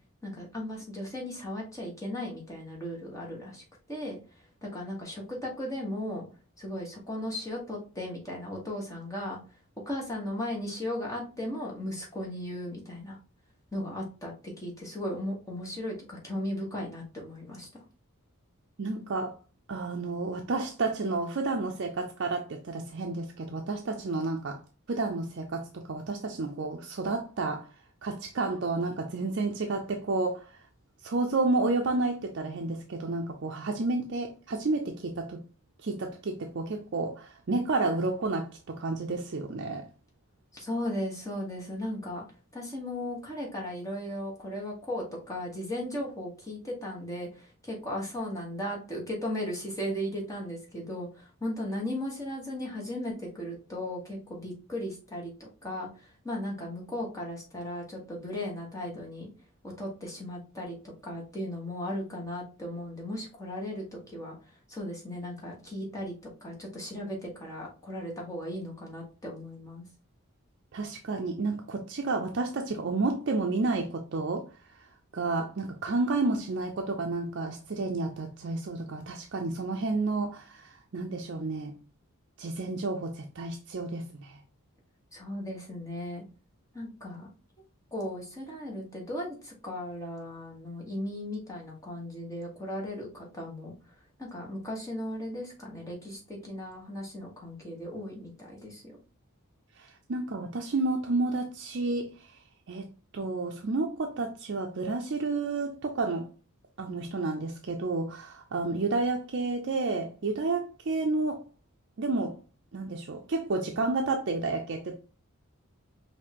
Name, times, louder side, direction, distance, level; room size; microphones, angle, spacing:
voice 1, 0.2-4.2 4.6-6.2 6.6-9.4 9.8-13.2 13.7-17.8 40.5-42.2 42.5-59.3 59.6-60.8 61.0-64.4 64.7-69.9 85.1-86.2 86.7-87.3 87.9-93.7 94.2-99.0, left 1 dB, 15° left, 1.3 m, -36 dB
voice 2, 18.8-19.4 19.7-24.6 24.9-27.7 28.0-30.6 31.0-35.4 35.8-39.9 70.7-74.9 75.1-81.7 82.4-84.4 99.8-102.4 102.7-106.3 106.8-111.4 112.0-112.4 112.7-115.0, right 3 dB, 55° right, 0.5 m, -31 dB
5.3 x 2.8 x 2.9 m
head